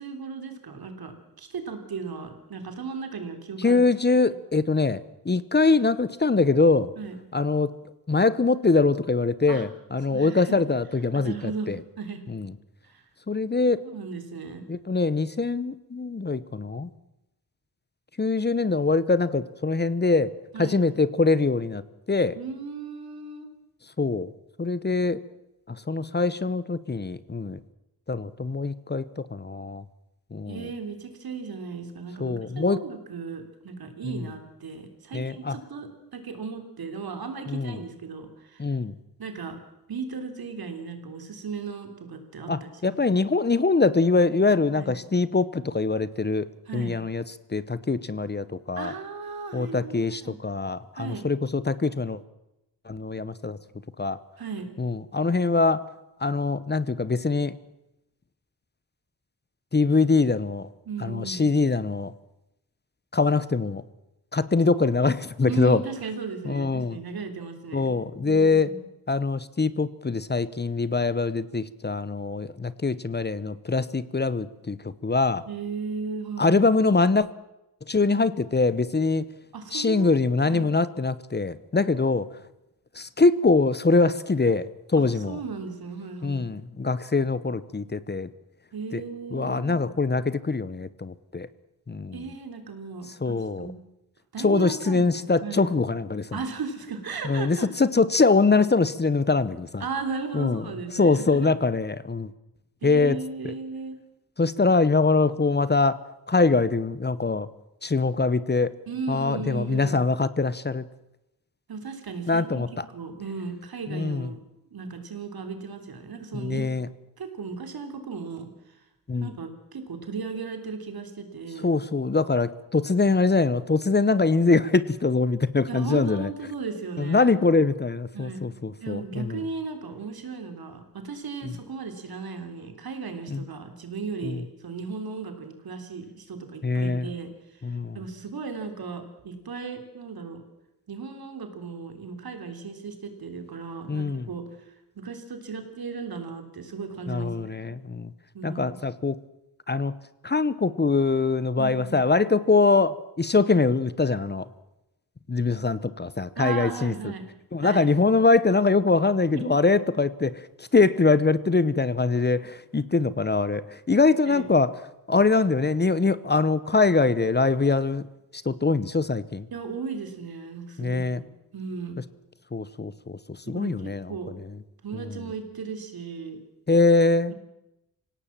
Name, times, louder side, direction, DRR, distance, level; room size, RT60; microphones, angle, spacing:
voice 1, 0.0-3.8 7.0-7.2 9.5-9.6 10.1-10.6 11.1-11.7 12.0-12.2 12.8-13.0 13.9-14.7 20.5-20.8 22.4-23.5 30.5-38.7 39.2-39.6 39.9-43.2 44.8-45.0 46.7-47.0 48.8-50.4 50.9-51.3 54.4-54.7 60.9-61.5 65.5-68.0 68.2-68.8 75.5-76.6 79.5-80.1 80.4-80.7 85.0-86.5 88.7-89.9 92.1-93.8 94.3-95.7 96.3-97.7 99.8-101.5 102.8-104.0 108.9-110.0 111.7-112.7 112.9-114.4 114.7-116.7 117.2-118.5 119.2-121.7 123.0-123.1 125.7-127.3 128.1-128.4 128.8-140.4 140.9-147.8 148.3-148.8 151.6-152.0 156.4-157.3 157.6-157.9 159.3-159.5 164.1-164.5 169.5-172.0 173.5-174.3 174.8-176.4 177.3-177.4, right 5 dB, 80° right, 7 dB, 3.5 m, -36 dB
voice 2, 3.6-6.9 7.3-7.7 8.1-11.8 12.3-12.5 13.3-13.8 14.7-16.9 18.2-20.3 20.6-21.8 22.1-22.4 24.0-24.3 24.6-25.2 25.7-27.6 28.1-29.8 30.3-30.6 32.2-32.8 34.0-34.2 35.1-35.6 37.5-37.8 38.6-38.9 42.5-46.5 46.7-47.2 47.5-48.9 49.5-52.2 52.9-53.6 54.0-54.2 54.8-55.8 56.2-57.6 59.7-60.7 61.0-62.1 63.1-63.8 64.3-65.8 66.4-67.0 67.7-68.7 69.1-75.4 76.4-77.3 77.9-79.3 79.7-82.3 83.0-85.4 86.2-88.3 88.9-89.0 89.3-91.5 91.9-92.2 93.2-93.7 94.4-96.3 97.2-99.8 100.3-100.6 100.9-102.3 102.8-103.2 103.4-103.5 104.4-106.0 106.3-107.5 107.8-108.7 109.1-110.8 112.3-112.7 113.9-114.3 116.3-116.9 119.1-119.3 121.6-126.3 127.0-129.4 133.3-133.4 134.2-134.4 136.6-137.1 137.6-138.0 143.9-144.2 147.1-148.1 148.4-149.1 149.7-149.9 150.2-154.4 155.3-156.9 157.5-164.7 165.1-168.0 168.3-169.5 170.8-171.2 172.5-173.2 173.5-174.1 174.9-175.1 176.7-177.3, left 3 dB, 30° left, 17 dB, 0.9 m, -23 dB
26.0 x 17.5 x 7.5 m, 0.90 s
wide cardioid pair, 115°, 36 cm